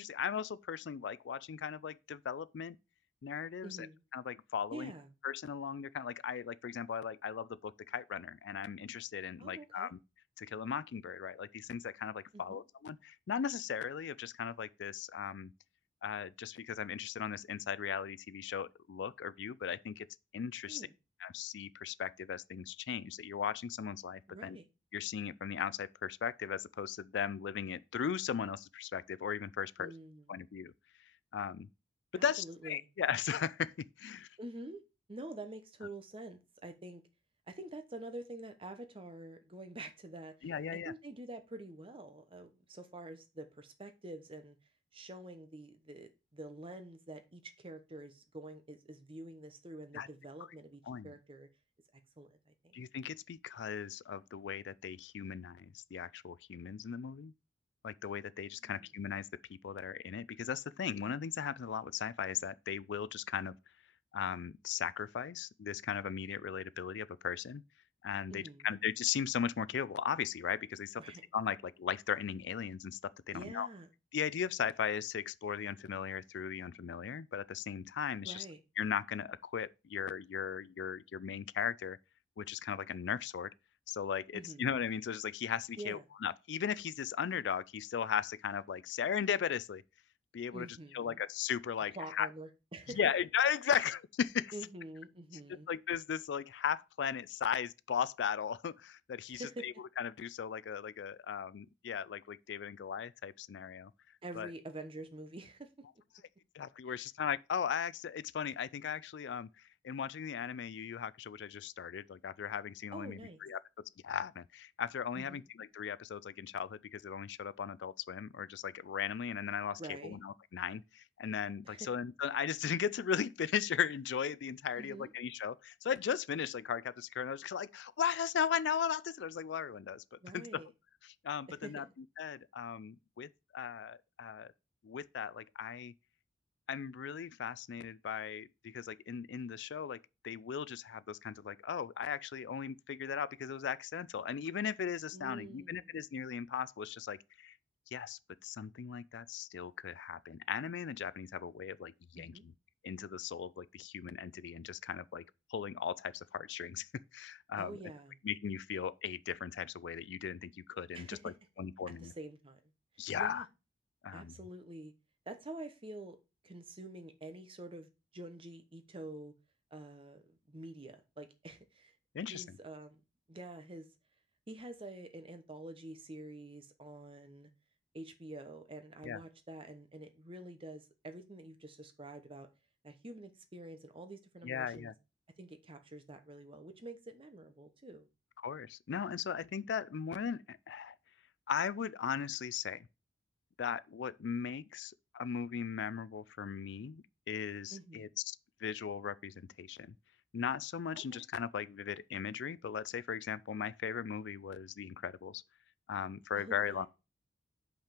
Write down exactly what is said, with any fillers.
interesting. I also personally like watching kind of like development narratives mm-hmm. and kind of like following yeah. the person along their kind of like I like for example I like I love the book The Kite Runner, and I'm interested in oh, like okay. um To Kill a Mockingbird, right? Like these things that kind of like follow mm-hmm. someone, not necessarily of just kind of like this um uh just because I'm interested on this inside reality T V show look or view, but I think it's interesting mm. to kind of see perspective as things change, that you're watching someone's life but right. then you're seeing it from the outside perspective as opposed to them living it through someone else's perspective or even first person mm. point of view. um But that's Absolutely. yeah. Sorry. Mm-hmm. No, that makes total sense. I think I think that's another thing that Avatar, going back to that, Yeah, yeah, I yeah. think they do that pretty well, uh, so far as the perspectives and showing the the the lens that each character is going is is viewing this through, and the That's a great development of each point. character is excellent, I think. Do you think it's because of the way that they humanize the actual humans in the movie? Like the way that they just kind of humanize the people that are in it? Because that's the thing. One of the things that happens a lot with sci-fi is that they will just kind of um, sacrifice this kind of immediate relatability of a person, and they just hmm kind of they just seem so much more capable, obviously, right? Because they still have to take on like like life-threatening aliens and stuff that they don't know. Yeah, The idea of sci-fi is to explore the unfamiliar through the unfamiliar, but at the same time, it's just right. you're not going to equip your your your your main character, which is kind of like a Nerf sword. So like it's you hmm know what I mean. So it's just like he has to be Yeah. capable enough, even if he's this underdog, he still has to kind of like serendipitously be able to just kill hmm like a super like Plot half, armor. yeah e- exactly. hmm It's just hmm like this this like half planet sized boss battle that he's just able to kind of do so like a like a um yeah like like David and Goliath type scenario. But Every Avengers movie. exactly, where it's just kind of like, oh, I actually, it's funny. I think I actually, um, in watching the anime Yu Yu Hakusho, which I just started, like after having seen only Oh, maybe nice. three episodes, yeah, man, after only having hmm seen like three episodes like in childhood because it only showed up on Adult Swim or just like randomly, and then I lost cable when Right. I was like nine, and then like so then so I just didn't get to really finish or enjoy the entirety of like hmm any show. So I just finished like Cardcaptor Sakura, and I was just like, why does no one know about this? And I was like, well, everyone does, but then so Right. um, but then that being said, um, with uh, uh, with that, like I, I'm really fascinated by because like in in the show, like they will just have those kinds of like, oh, I actually only figured that out because it was accidental, and even if it is astounding, even if Mm. it is nearly impossible, it's just like, yes, but something like that still could happen. Anime and the Japanese have a way of like hmm yanking into the soul of like the human entity and just kind of like pulling all types of heartstrings, Oh um, and yeah. like making you feel eight different types of way that you didn't think you could in just like twenty-four At the minutes. same time. Yeah. Yeah, Um, absolutely. That's how I feel consuming any sort of Junji Ito uh media. Like Interesting. he's um yeah, his he has a an anthology series on H B O, and I Yeah. watched that, and and it really does everything that you've just described about that human experience and all these different Yeah. Yeah. emotions. I think it captures that really well, which makes it memorable too. Of course. No, and so I think that more than I would honestly say that what makes a movie memorable for me is hmm its visual representation. Not so much in Okay. just kind of like vivid imagery, but let's say, for example, my favorite movie was The Incredibles um, for a Oh, very long okay.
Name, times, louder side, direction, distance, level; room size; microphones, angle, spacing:
voice 1, 0.0-2.8 3.2-3.9 4.1-4.9 5.2-10.0 10.4-15.5 16.0-20.1 20.3-20.9 21.2-24.6 24.9-29.9 30.3-30.7 31.3-31.7 32.1-33.7 34.0-34.3 40.4-40.9 49.9-50.1 50.9-51.1 52.7-57.3 57.8-63.5 64.1-67.6 68.0-71.0 71.3-73.7 74.1-78.5 78.8-82.0 82.4-83.5 83.9-89.8 90.3-90.7 90.9-92.3 93.0-94.5 95.5-103.9 104.3-104.5 106.5-109.5 109.8-113.6 114.0-130.6 131.0-131.8 132.2-134.5 134.8-135.9 136.7-147.5 147.9-152.5 152.8-157.8 158.2-162.1 163.0-163.4 164.0-164.3 172.1-172.4 179.1-179.2 184.4-184.9 188.4-190.9 191.5-192.9 193.6-198.4 198.6-199.9 200.3-205.4 205.9-206.9, left 7 dB, 75° left, 0.4 m, -37 dB
voice 2, 3.6-4.0 4.7-5.1 9.4-9.9 12.3-12.6 20.7-20.9 24.3-24.7 29.8-30.3 32.1-32.9 34.4-34.8 35.1-37.0 37.5-44.6 44.9-51.5 52.2-52.8 58.6-58.8 68.3-68.7 71.0-71.2 73.3-73.9 78.2-78.6 84.3-84.7 85.8-86.0 90.5-91.2 91.9-93.0 93.7-93.8 94.5-95.7 99.3-99.7 104.2-105.7 106.9-107.1 112.9-113.4 115.1-115.4 119.8-120.2 121.6-121.9 124.8-125.1 130.2-130.7 131.5-131.9 145.1-146.0 152.2-152.4 157.6-158.2 160.9-161.3 162.0-162.6 163.1-163.4 164.1-164.9 165.3-166.2 166.4-169.3 169.7-171.9 172.3-173.0 173.3-173.9 174.5-177.5 177.9-182.5 182.8-184.9 185.4-188.1 197.7-198.1 200.9-201.2 206.4-206.9, right 1 dB, 30° right, 1.0 m, -48 dB
5.6 x 5.2 x 5.8 m
head